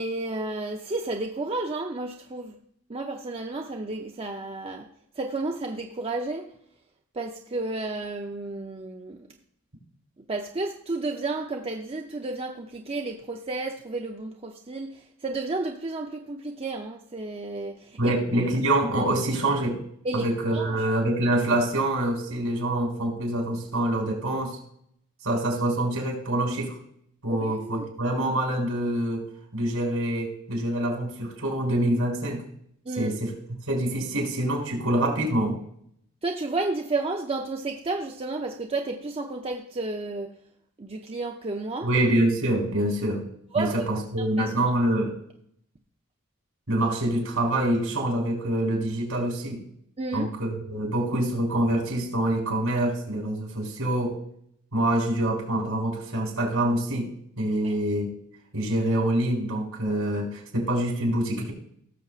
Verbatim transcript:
Et euh, si, ça décourage, hein, moi je trouve. Moi personnellement, ça, me dé... ça... ça commence à me décourager parce que, euh... parce que tout devient, comme tu as dit, tout devient compliqué, les process, trouver le bon profil, ça devient de plus en plus compliqué. Hein. C'est... Mais Et... les clients ont aussi changé. Et Avec, les... euh, avec l'inflation, et aussi les gens font plus attention à leurs dépenses. Ça, ça se ressent direct pour nos chiffres. Faut, faut être vraiment malin de, de gérer, de gérer la vente, surtout en deux mille vingt-cinq. C'est, Mm. c'est très difficile, sinon tu coules rapidement. Toi, tu vois une différence dans ton secteur, justement, parce que toi, tu es plus en contact euh, du client que moi. Oui, bien sûr, bien sûr. Tu Bien vois que sûr, parce que j'ai l'impression. maintenant, le, le marché du travail, il change avec euh, le digital aussi. Mm. Donc, euh, beaucoup ils se reconvertissent dans l'e-commerce, les réseaux sociaux. Moi, j'ai dû apprendre avant tout faire Instagram aussi et, et gérer en ligne. Donc, euh, ce n'est pas juste une boutique.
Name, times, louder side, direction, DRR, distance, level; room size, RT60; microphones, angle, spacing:
voice 1, 0.0-2.6 2.9-4.9 5.2-6.5 7.1-9.3 10.3-18.1 20.0-20.8 27.3-28.1 32.9-33.1 36.2-40.3 40.8-41.9 43.5-43.8 44.4-44.5 50.0-50.3 57.6-57.7, right 2 dB, 25° right, 2 dB, 0.6 m, -32 dB
voice 2, 18.0-19.8 20.1-24.6 25.2-26.8 27.2-29.3 29.5-32.4 33.0-33.3 33.7-35.6 41.8-43.2 43.5-45.1 46.7-49.6 50.1-54.2 54.7-57.1 57.4-58.1 58.5-61.5, right 1 dB, 75° right, -1 dB, 3.8 m, -25 dB
17.5 x 7.0 x 2.4 m, 0.69 s
head